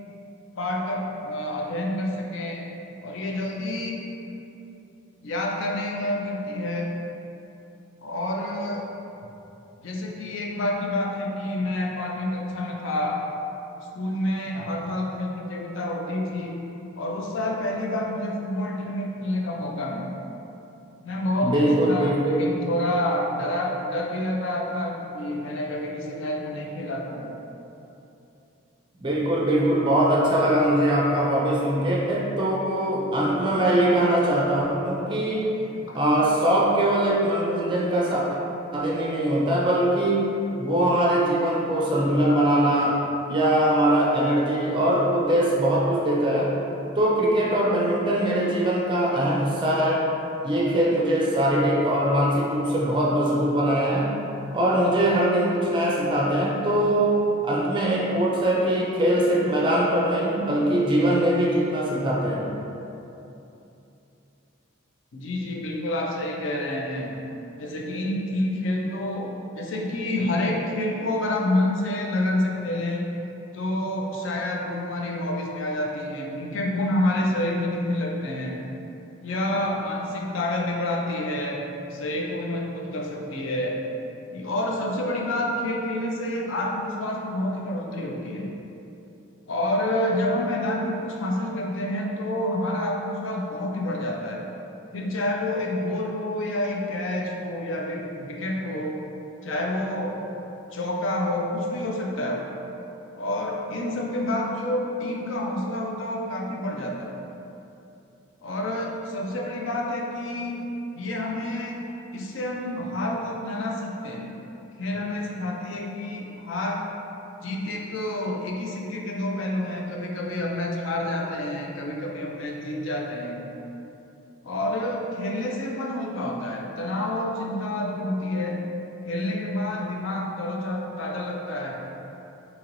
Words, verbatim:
पाठ अ, अध्ययन कर सकें और ये जल्दी याद करने में मदद करती है। और जैसे कि एक बार की बात है कि मैं पाँचवीं कक्षा में था, स्कूल में हर साल खेल प्रतियोगिता होती थी और उस साल पहली बार मुझे फुटबॉल टीम में खेलने का मौका मिला। मैं बहुत खुश बिल्कुल, था, बिल्कुल। लेकिन थोड़ा डरा डर भी लग रहा था कि मैंने कभी किसी मैच में नहीं खेला था। बिल्कुल बिल्कुल, बहुत अच्छा लगा मुझे आपका हॉबी सुन के। तो अंत में मैं ये कहना चाहता हूँ कि आ, शौक केवल एक मनोरंजन का साधन ही नहीं होता है, बल्कि वो हमारे जीवन को संतुलन बनाना या हमारा एनर्जी और उद्देश्य बहुत कुछ देता है। तो क्रिकेट और बैडमिंटन मेरे जीवन का अहम हिस्सा है। ये खेल मुझे शारीरिक और मानसिक रूप से बहुत मजबूत बनाए हैं और मुझे हर दिन कुछ नया सिखाते हैं। तो अंत में एक कोट्स है कि खेल सिर्फ मैदान पर नहीं बल्कि जीवन में भी जीतना सिखाते हैं। जी जी बिल्कुल, आप सही कह रहे हैं। जैसे कि इन तीन खेल को, जैसे कि हर एक खेल को अगर आप मन से लगन से खेलें तो शायद वो हमारी हॉबीज में आ जाती हैं। इनके गुण हमारे शरीर में दिखने लगते हैं। यह मानसिक ताकत भी बढ़ाती है, शरीर को भी मजबूत कर सकती है। और सबसे बड़ी बात, खेल खेलने से आत्मविश्वास में बहुत ही बढ़ोतरी होती है। और जब हम मैदान में कुछ हासिल करते हैं तो हमारा आत्मविश्वास बहुत ही बढ़ जाता है। फिर चाहे वो एक गोल हो या एक कैच हो या फिर विकेट हो, चाहे वो चौका हो, कुछ भी हो सकता है वो। और इन सब के बाद जो टीम का हौसला होता है वो काफी बढ़ जाता है। और सबसे बड़ी बात है कि ये हमें, इससे हम हार को अपनाना सीखते हैं। खेल हमें सिखाती है कि हार जीत एक एक ही सिक्के के दो पहलू हैं। कभी कभी हम मैच हार जाते हैं, कभी कभी हम मैच जीत जाते हैं। और खेलने से मन हल्का होता है, तनाव और चिंता दूर होती है। खेलने के बाद दिमाग तरोताजा लगता है।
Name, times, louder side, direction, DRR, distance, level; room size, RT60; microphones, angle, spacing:
voice 1, 0.5-2.7 3.0-4.0 5.2-6.9 8.0-8.8 9.8-13.2 13.9-16.6 17.0-20.1 21.0-27.3 35.9-36.0 65.1-67.1 67.6-73.1 73.5-78.6 79.2-81.6 81.9-83.8 84.3-88.5 89.5-94.4 94.9-99.0 99.4-100.2 100.7-102.5 103.2-107.2 108.4-110.6 110.9-111.8 112.1-114.3 114.8-116.9 117.4-123.5 124.4-128.6 129.0-131.7, left 1 dB, 70° left, 0 dB, 0.5 m, -28 dB
voice 2, 21.4-22.5 29.0-35.5 35.9-38.2 38.7-40.3 40.6-46.5 47.0-50.1 50.4-54.1 54.5-62.5, right 1 dB, 25° right, -4 dB, 0.4 m, -22 dB
3.8 x 2.9 x 3.0 m, 2.9 s
head